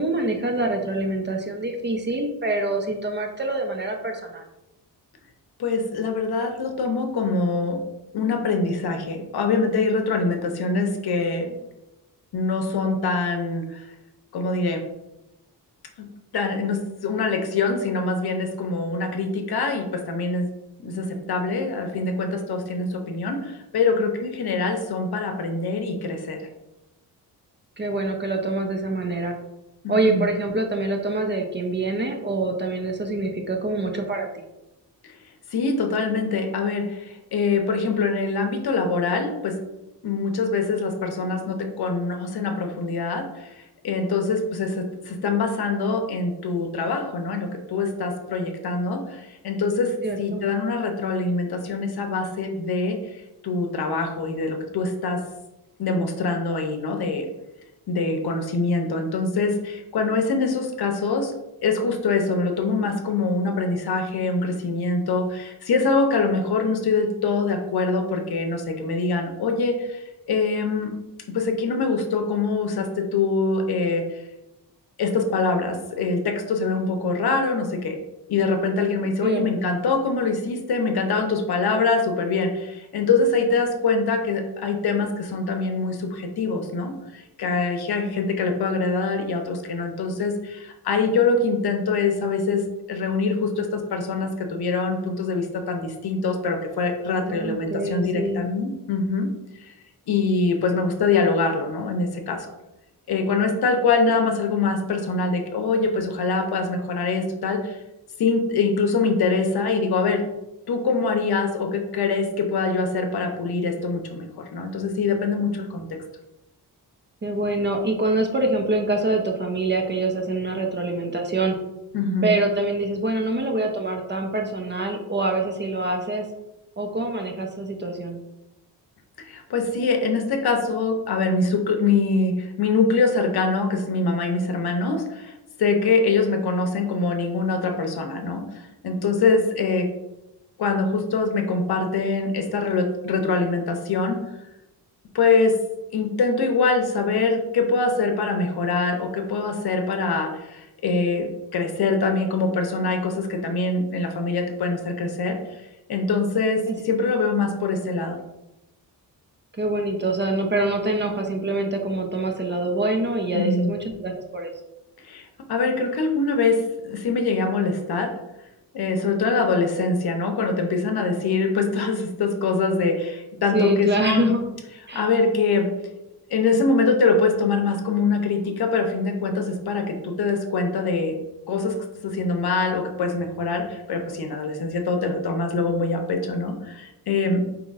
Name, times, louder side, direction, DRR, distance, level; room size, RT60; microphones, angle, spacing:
voice 1, 0.0-4.4 27.8-29.3 29.9-34.4 50.0-50.4 79.2-79.7 97.2-98.4 117.2-121.6 122.2-126.3 126.8-128.2 156.7-156.8 159.6-164.5 173.5-174.4 174.9-175.1, right 2 dB, 25° right, 3 dB, 0.5 m, -25 dB
voice 2, 5.6-7.8 8.1-11.6 12.3-13.8 14.3-14.8 16.0-16.1 16.3-20.5 20.8-26.4 29.8-30.3 35.0-35.1 35.5-39.6 40.0-43.5 43.8-53.0 53.4-55.2 55.8-57.3 57.9-61.3 61.6-70.0 70.3-70.9 71.3-74.1 75.0-78.0 78.3-87.0 87.4-99.3 100.1-102.5 103.1-107.8 108.2-110.2 110.7-116.0 121.9-122.3 129.3-135.3 135.6-138.4 138.8-139.9 140.6-144.2 145.1-145.5 145.9-155.4 155.9-158.2 163.3-163.7 165.1-168.1 168.7-174.4 174.9-175.7 176.3-181.2 181.5-181.7 182.0-187.4, left 4 dB, 65° left, 5 dB, 0.7 m, -24 dB
5.2 x 3.0 x 2.4 m, 0.95 s
cardioid pair, 85°, 41 cm